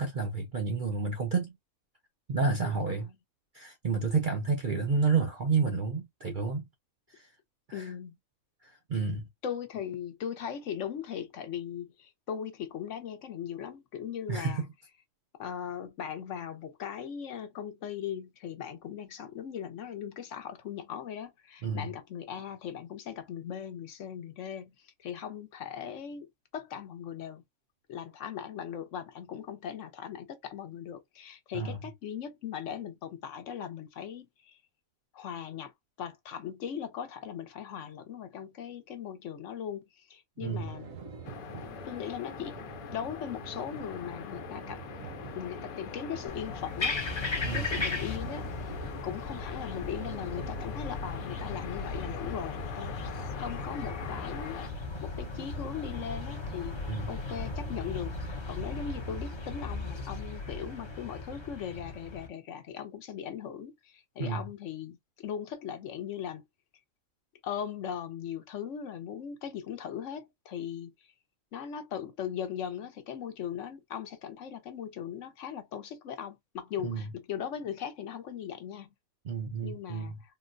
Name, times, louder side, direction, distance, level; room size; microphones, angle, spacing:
voice 1, 0.0-1.6 2.3-3.1 3.5-6.7 7.1-7.3 7.7-7.9 8.6-9.3 14.3-14.7 21.6-21.9 31.5-31.8 40.4-40.7 47.4-47.7 56.9-57.1 64.2-64.5 76.8-77.1 79.2-80.2, right 4 dB, 55° right, 0.5 m, -30 dB
voice 2, 2.6-3.1 7.7-8.2 9.4-14.7 15.3-27.4 27.9-34.6 35.1-35.7 36.0-40.9 41.9-42.7 42.9-44.8 45.3-48.7 49.0-54.7 55.0-56.8 57.1-66.4 67.4-70.9 71.5-78.9 79.6-80.1, left 8 dB, 65° left, 1.0 m, -39 dB
sound 1, 40.4-51.0, right 5 dB, 70° right, 1.2 m, -47 dB
sound 2, 41.2-54.7, left 7 dB, 90° left, 1.1 m, -43 dB
sound 3, 46.3-62.3, left 3 dB, 30° left, 0.6 m, -37 dB
3.8 x 2.1 x 2.5 m
omnidirectional pair, 1.5 m